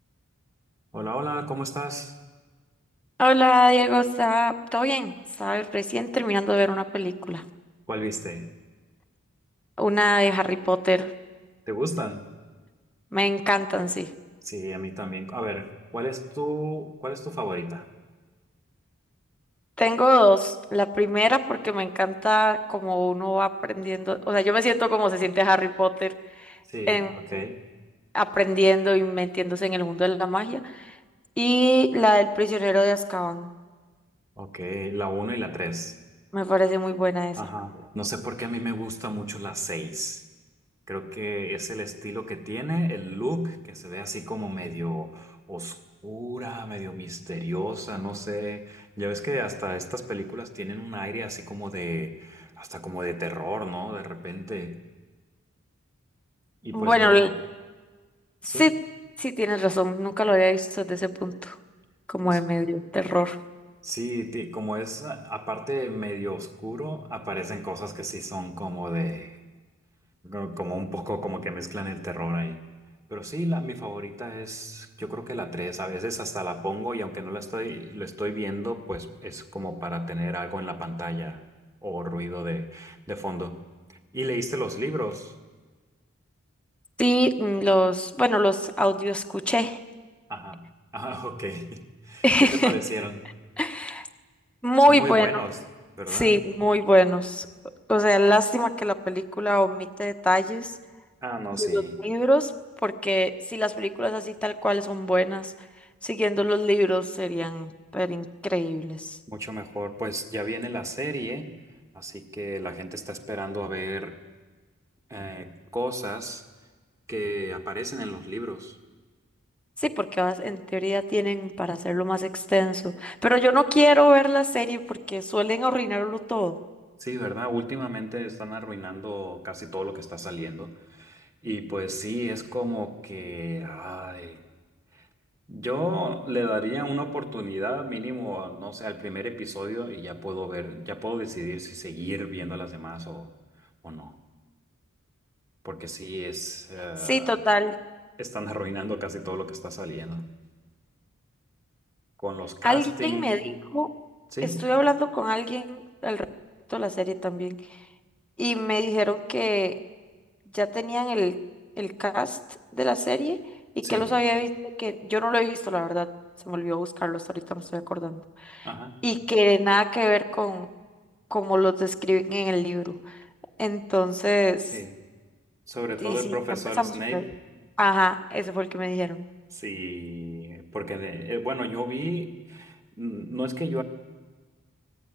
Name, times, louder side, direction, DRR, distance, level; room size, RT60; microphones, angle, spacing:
voice 1, 0.9-2.1 7.9-8.5 11.7-12.2 14.4-17.9 26.7-27.6 34.4-36.0 37.3-40.2 40.9-45.8 46.0-54.8 56.6-57.3 58.4-58.7 62.2-62.4 63.8-69.4 70.2-72.7 73.1-81.4 81.8-83.6 84.1-85.3 90.3-90.7 90.9-93.2 94.9-95.6 96.0-96.3 101.2-102.0 109.3-111.5 111.9-114.1 115.1-116.4 117.1-118.8 127.0-134.4 134.9-135.0 135.5-143.3 143.8-144.1 145.6-147.3 148.2-150.2 152.2-153.4 154.3-154.6 163.8-164.1 168.6-169.0 174.7-175.0 175.7-177.2 179.5-183.8, equal, 15° right, 5 dB, 1.7 m, -32 dB
voice 2, 3.2-7.4 9.8-11.1 13.1-14.1 19.8-26.1 26.4-26.6 26.9-27.1 28.1-30.9 31.4-33.5 36.3-37.4 56.7-57.3 58.4-58.7 59.2-61.6 62.1-63.4 87.0-89.8 92.2-92.8 93.6-94.1 94.6-95.3 96.1-97.5 97.9-100.7 101.5-102.5 102.8-105.5 106.0-109.2 119.8-126.6 147.0-147.7 152.6-153.9 154.6-156.2 156.7-157.6 158.4-159.7 160.5-161.3 161.8-162.4 162.7-163.4 163.8-164.5 164.8-166.1 166.5-168.7 169.0-170.7 171.3-173.2 173.6-174.6 176.0-177.2 177.8-179.3, equal, 5° left, 6 dB, 1.1 m, -23 dB
24.0 x 19.0 x 9.5 m, 1.4 s
head